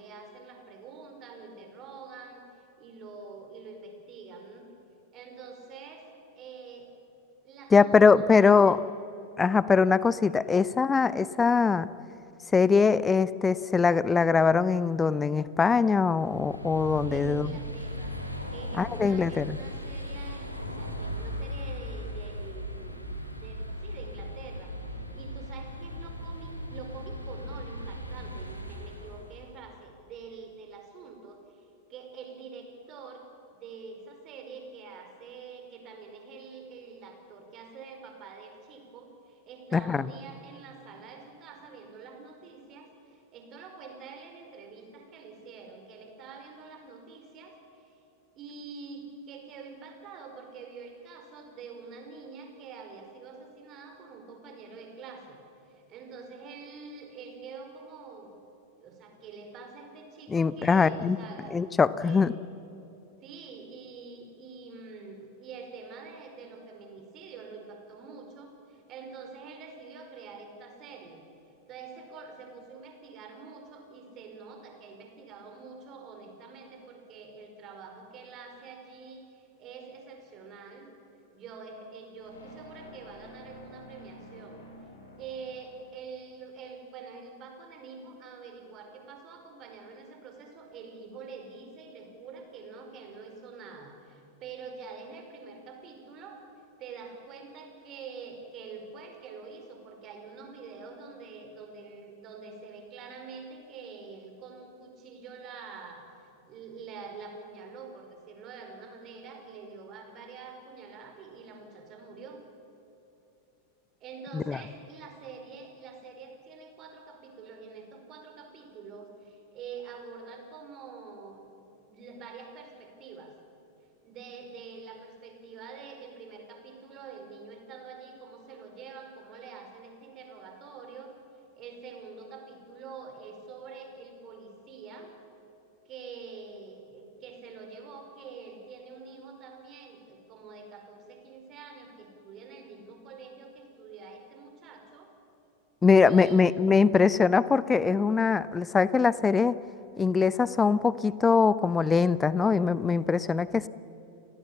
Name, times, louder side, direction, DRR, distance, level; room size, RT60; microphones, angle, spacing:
voice 1, 0.0-4.7 5.1-6.0 6.3-6.9 7.4-8.8 17.1-18.2 18.5-23.0 23.4-33.2 33.5-48.0 48.3-58.3 58.8-61.6 62.0-62.3 63.2-71.2 71.7-80.9 81.3-84.6 85.2-96.4 96.8-106.0 106.5-112.4 114.0-123.3 124.0-131.1 131.6-135.1 135.8-145.1 146.0-146.4, right 5 dB, 35° right, 4 dB, 4.8 m, -46 dB
voice 2, 7.7-8.8 9.4-11.9 12.5-17.6 18.8-19.6 39.7-40.1 60.3-61.2 61.5-62.3 114.3-114.6 145.8-149.5 150.0-153.7, left 5 dB, 15° left, 18 dB, 0.7 m, -22 dB
sound 1, 16.1-29.6, equal, 90° left, 2.6 m, -37 dB
sound 2, 82.2-86.3, equal, 65° left, 5.7 m, -50 dB
30.0 x 19.0 x 7.3 m, 2.9 s
figure-of-eight pair, 90°, 0 cm